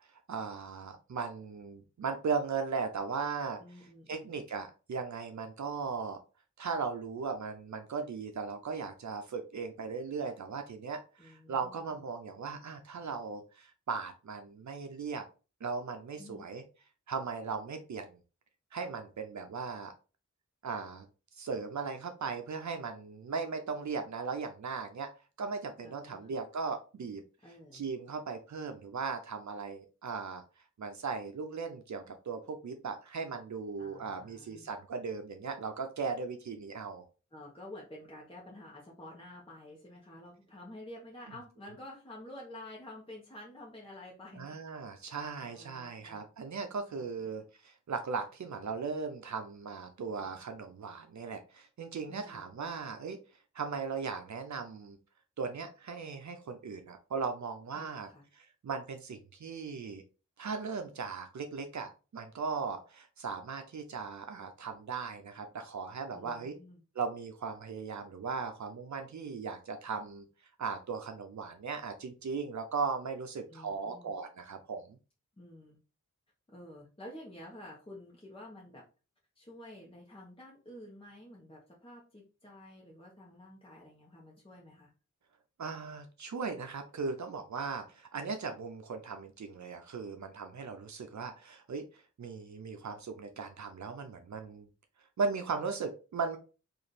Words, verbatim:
อ่า มัน มันเปลืองเงินแหละ แต่ว่าอืเทคนม ิๆ ๆ คอะ ยังไงมันก็ ถ้าเรารู้อะมัน มันก็ดี แต่เราก็อยากจะฝึกเองไปเรื่อย ๆ แต่ว่าทีเนี้ยอืเราก็มามม องอย่างว่า อา ถ้าเราปาดมันไม่เรียบ แล้วมันไม่อืม สวย ทำไมเราไม่เปลี่ยนให้มันเป็นแบบว่า อ่า เสริมอะไรเข้าไปเพื่อให้มันไม่ ไม่ต้องเรียบนะ แล้วอย่างหน้า อย่างเงี้ย ก็ไม่จำเป็อนต้องทำเรีา ยบ ก็บีบเคออ รีมเข้าไปเพิ่ม หรือว่าทำอะไร อ่า เหมือนใส่ลูกเล่นเกี่ยวกับตัวพวกวิปอะ ให้มันดู ออ่า มีสีสันา กว่าเดิม อย่างเงี้ย เราก็แก้ด้วยวิธีนี้เอา เออ ก็เหมือนเป็นการแก้ปัญหาเฉพาะหน้าไปใช่ไหมคะ? เราทำให้เรียบไม่ได้ อ้าว งั้นก็ทำลวดลาย ทำเป็นชั้น ทำเป็นอะไรไป อา ใช่ เอใช่ครับ อ อันเนี้ยก็คือหลัก ๆ ที่เหมือนเราเริ่มทำมาตัวขนมหวานเนี่ยแหละ จริง ๆ ถ้าถามว่า เฮ้ย ทำไมเราอยากแนะนำตัวเนี้ยให้ ให้คนอื่นอะ เพราะเรามองวอ่า าค่ะ มันเป็นสิ่งที่ถ้าเริ่มจากเล็ก ๆ อะ มันก็สามารถที่จะ อ่า ทำได้นะครับ แต่ขอให้แบอืบว่า เฮ้ย ม เรามีความพยายาม หรือว่าความมุ่งมั่นที่อยากจะทำ อ่า ตัวขนมหวานเนี่ย อ่า จริง ๆ แล้วก็ไม่รู้สึกอืท้อก่อม นนะครับผม อืม เออ แล้วอย่างเงี้ยค่ะ คุณคิดว่ามันแบบช่วยในทางด้านอื่นไหม? เหมือนแบบสภาพจิตใจ หรือว่าทางร่างกาย อะไรเงี้ยค่ะ มันช่วยไหมคะ? อ่า ช่วยนะครับ คือต้องบอกว่า อันเนี้ยจากมุมคนทำจริง ๆ เลยอะ คือมันทำให้เรารู้สึกว่า เฮ้ย มี มีความสุขในการทำ แล้วมันเหมือนมัน มันมีความรู้สึก มัน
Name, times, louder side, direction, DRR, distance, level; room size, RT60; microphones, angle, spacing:
voice 1, 0.1-6.2 6.6-15.2 15.6-16.6 17.1-18.2 18.7-19.9 20.6-21.1 21.3-25.1 25.4-27.2 27.7-30.4 30.8-37.0 44.3-53.2 53.5-55.0 55.4-58.1 58.4-60.0 60.4-66.5 67.0-70.2 70.6-75.0 85.6-94.7 95.2-96.4, right 5 dB, 65° right, 6 dB, 0.6 m, -38 dB
voice 2, 3.6-4.4 11.2-12.0 16.2-16.5 25.8-26.3 27.4-27.8 33.8-34.7 37.3-44.6 45.4-46.2 46.9-47.3 52.1-52.6 57.7-58.2 66.1-66.8 73.5-74.1 75.4-75.8 76.5-78.8 79.3-84.9, left 1 dB, 15° left, -4 dB, 1.1 m, -50 dB
3.1 x 2.6 x 4.0 m, 0.33 s
wide cardioid pair, 85°, 31 cm